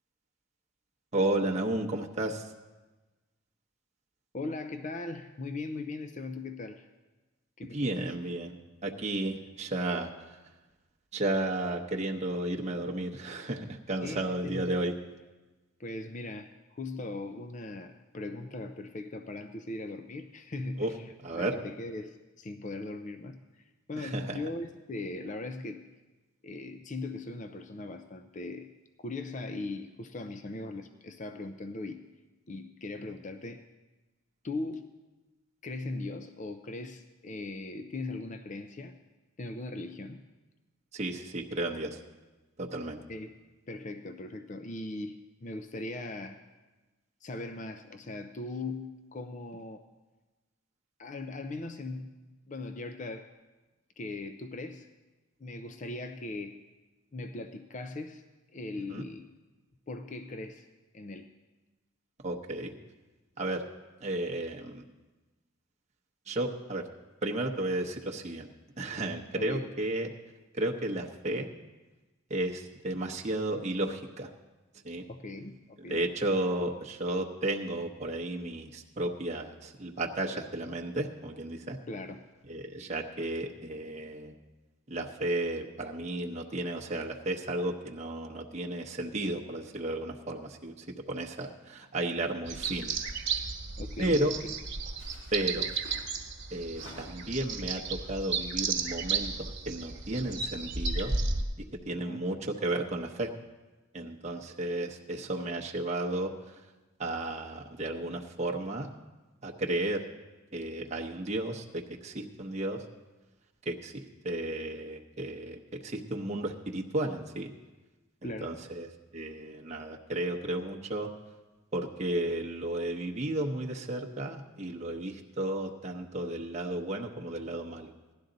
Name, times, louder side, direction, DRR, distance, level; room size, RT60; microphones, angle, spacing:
voice 1, 1.1-2.5 7.7-8.6 8.8-10.4 11.1-15.0 20.8-20.9 21.2-21.5 24.0-24.4 40.9-42.0 42.6-43.0 58.9-59.1 62.2-62.7 63.4-63.6 64.0-64.8 66.3-66.9 67.2-68.5 68.8-70.1 70.5-71.5 72.3-74.3 74.8-75.1 75.8-81.8 82.5-84.3 84.9-92.9 94.0-94.3 95.3-95.7 96.5-101.1 101.6-103.3 103.9-106.6 107.0-108.9 109.4-110.0 110.5-112.8 113.6-117.5 118.2-121.1 121.7-127.9, right 1 dB, 35° right, 1 dB, 0.8 m, -33 dB
voice 2, 4.3-6.9 7.6-8.1 14.0-14.6 15.8-25.9 26.4-28.7 29.0-32.1 32.5-33.7 34.4-35.0 35.6-39.0 39.4-40.2 43.1-43.4 43.7-46.4 47.2-49.8 51.0-53.3 54.0-54.9 55.4-56.6 57.1-58.2 58.5-59.3 59.9-60.7 60.9-61.3 69.4-69.7 75.1-76.0 81.9-82.2 93.8-94.5 102.0-102.2 118.2-118.5, left 2 dB, 35° left, 8 dB, 0.5 m, -39 dB
sound 1, 92.5-101.4, right 4 dB, 55° right, 1.3 m, -34 dB
sound 2, 92.6-93.5 94.9-96.1 96.7-97.4, left 1 dB, 75° left, 4.6 m, -52 dB
17.0 x 11.5 x 3.9 m, 1.2 s
head